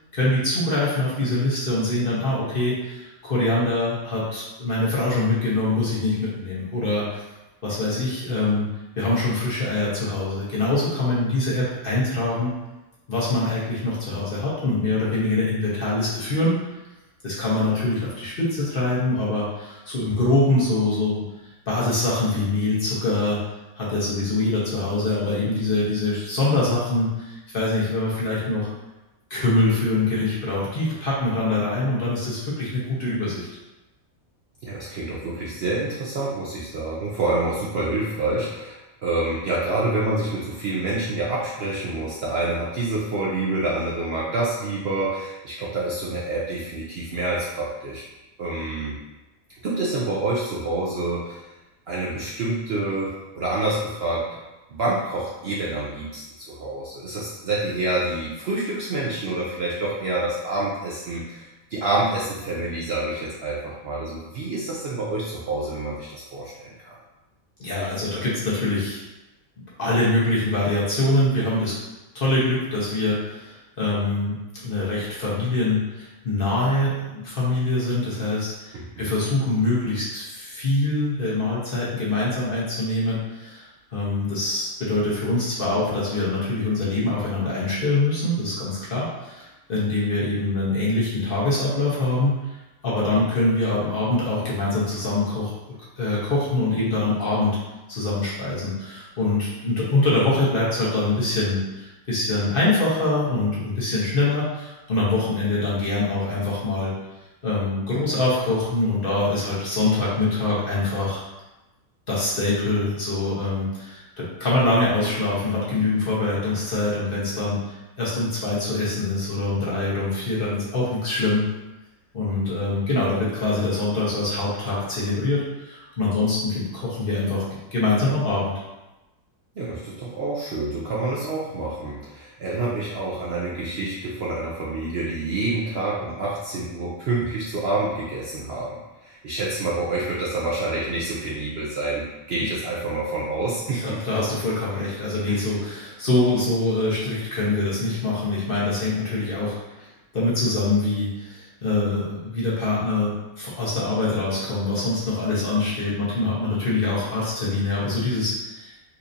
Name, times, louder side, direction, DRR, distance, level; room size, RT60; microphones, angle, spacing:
voice 1, 0.1-7.2 7.6-8.7 9.0-12.5 13.1-16.7 17.2-21.2 21.7-23.4 23.8-28.7 29.3-33.5 67.6-69.0 69.8-71.7 72.1-92.6 92.8-95.5 96.0-97.6 97.9-106.9 107.4-111.2 112.1-121.5 122.1-127.4 127.7-128.5 143.8-149.9 150.1-158.8, left 2 dB, 45° left, -7 dB, 1.1 m, -24 dB
voice 2, 34.6-48.0 48.4-49.0 49.6-51.5 51.9-54.3 54.7-66.9 78.7-79.1 93.1-93.3 129.6-144.0 145.3-145.5, right 2 dB, 60° right, -5 dB, 0.7 m, -27 dB
4.3 x 2.7 x 2.6 m, 1.0 s
omnidirectional pair, 1.5 m